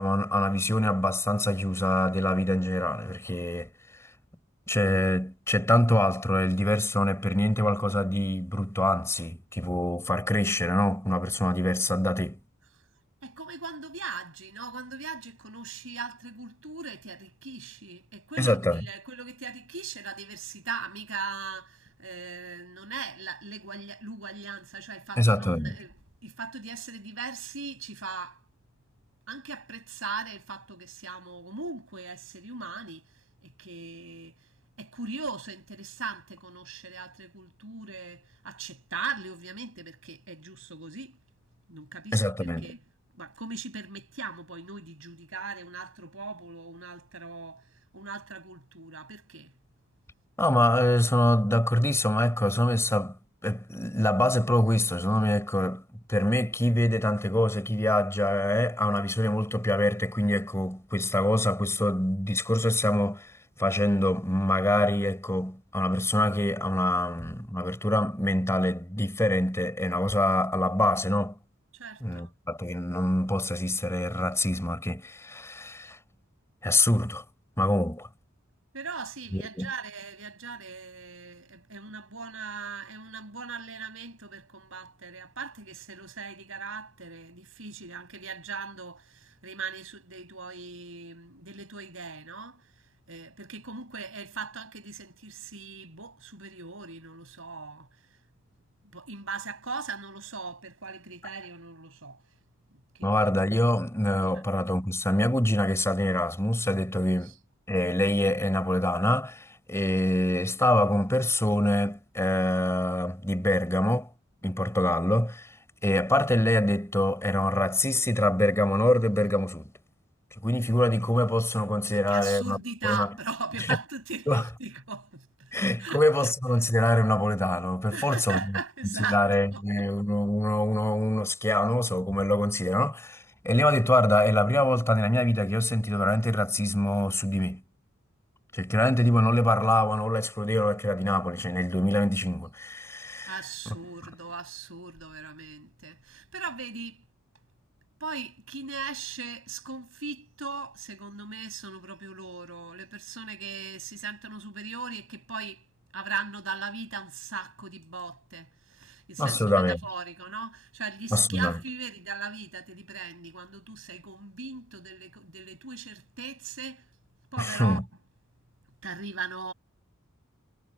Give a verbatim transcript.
ha un- ha una visione abbastanza chiusa della vita in generale, perché c'è c'è tanto altro e il diverso non è per niente qualcosa di brutto, anzi, ti può far crescere, no? Una persona diversa da te. È come quando viaggi, no? Quando viaggi e conosci altre culture ti arricchisci e quello, Esattamente. il- quello che ti arricchisce è la diversità, mica eh, non è la- l'eguaglia- l'uguaglianza, cioè il fatto, non- Esattamente. eh, il fatto di essere diversi ci fa anche apprezzare il fatto che siamo comunque esseri umani e che è curioso, è interessante conoscere altre culture, accettarle ovviamente perché è giusto così. Non capisco Esattamente. perché, ma come ci permettiamo poi noi di giudicare un altro popolo, un altro- un'altra cultura? Perché? No, ma eh, sono d'accordissimo, ma ecco, secondo me sta- eh, la base è proprio questo, secondo me, ecco, per me chi vede tante cose, chi viaggia, eh, ha una visione molto più aperta e quindi ecco, questa cosa, questo discorso che stiamo facendo, magari ecco, a una persona che ha una- un'apertura mentale differente, è una cosa alla base, no? Mm, Certo. Il fatto che non possa esistere il razzismo, perché è assurdo, ma comunque. Però sì, viaggiare, viaggiare è è una buona, è un buon allenamento per combattere, a parte che se lo sei di carattere è difficile, anche viaggiando rimani su dei tuoi, delle tue idee, no? Eh, perché comunque è il fatto anche di sentirsi boh, superiori, non lo so, boh, in base a cosa non lo so, per quale criterio non lo so. Ma Che... guarda, io eh, ho parlato con questa mia cugina che è stata in Erasmus, ha detto che eh, lei è, è napoletana e stava con persone eh, di Bergamo, in Portogallo, e a parte lei ha detto erano razzisti tra Bergamo Nord e Bergamo Sud. Cioè, quindi figurati come possono Che considerare una assurdità persona... proprio a tutti i effetti. Come possono considerare un napoletano? Per forza lo devono considerare Esatto. eh, uno, uno, uno, uno schiavo, non lo so come lo considerano. E lei mi ha detto, guarda, è la prima volta nella mia vita che ho sentito veramente il razzismo su di me. Cioè, chiaramente tipo non le parlavano, non la escludevano perché era di Napoli, cioè nel duemilaventicinque. Assurdo, assurdo veramente. Però vedi, poi chi ne esce sconfitto, secondo me, sono proprio loro, le persone che si sentono superiori e che poi avranno dalla vita un sacco di botte, in senso Assolutamente, metaforico, no? Cioè gli assolutamente. schiaffi veri dalla vita te li prendi quando tu sei convinto delle, co- delle tue certezze, poi però ti arrivano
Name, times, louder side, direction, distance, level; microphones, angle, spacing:
voice 1, 0.0-3.7 4.7-12.4 18.4-18.8 25.2-25.7 42.1-42.7 50.4-55.8 56.1-63.3 63.6-71.4 72.0-76.0 76.6-77.2 77.6-78.1 79.3-79.7 103.0-107.3 107.7-114.1 114.4-115.5 115.8-119.7 120.4-122.6 122.8-123.1 123.7-123.8 124.3-124.4 125.5-128.6 129.1-137.6 138.5-143.3 143.7-143.8 159.2-159.8 161.1-161.5 167.4-167.8, left 1 dB, 15° left, 6.4 m, -25 dB
voice 2, 13.2-25.9 26.2-28.4 29.3-33.0 33.4-34.4 34.8-41.2 41.7-42.8 43.2-47.6 47.9-49.5 71.7-72.3 78.7-92.6 93.1-97.9 98.9-102.2 102.9-103.1 104.3-104.4 121.9-126.3 127.9-129.2 129.5-129.6 143.3-147.0 148.0-155.7 155.9-166.9 167.3-167.8 168.8-169.5, right 4 dB, 75° right, 7.0 m, -39 dB
head